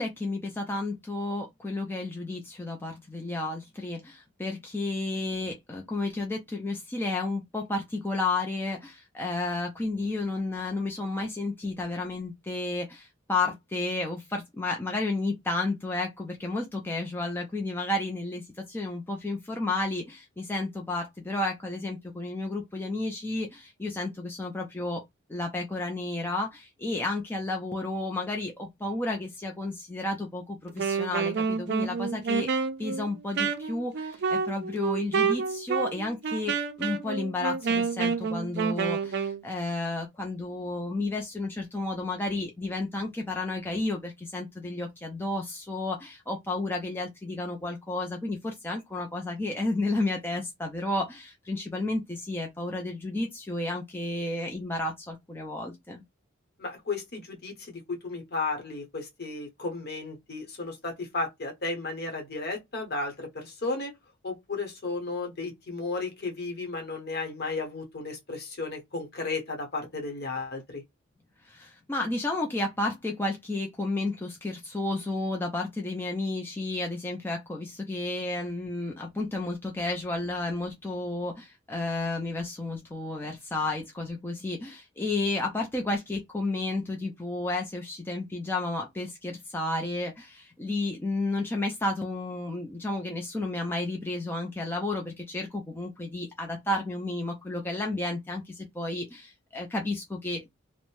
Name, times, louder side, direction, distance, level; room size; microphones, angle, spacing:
voice 1, 0.0-25.0 25.3-32.5 32.8-56.0 71.4-100.5, left 2 dB, 10° left, 0.4 m, -32 dB
Wind instrument woodwind instrument, 30.7-39.4, right 5 dB, 55° right, 0.4 m, -29 dB
voice 2, 56.6-63.9 64.2-70.8, left 3 dB, 50° left, 0.9 m, -34 dB
2.6 x 2.0 x 3.0 m
head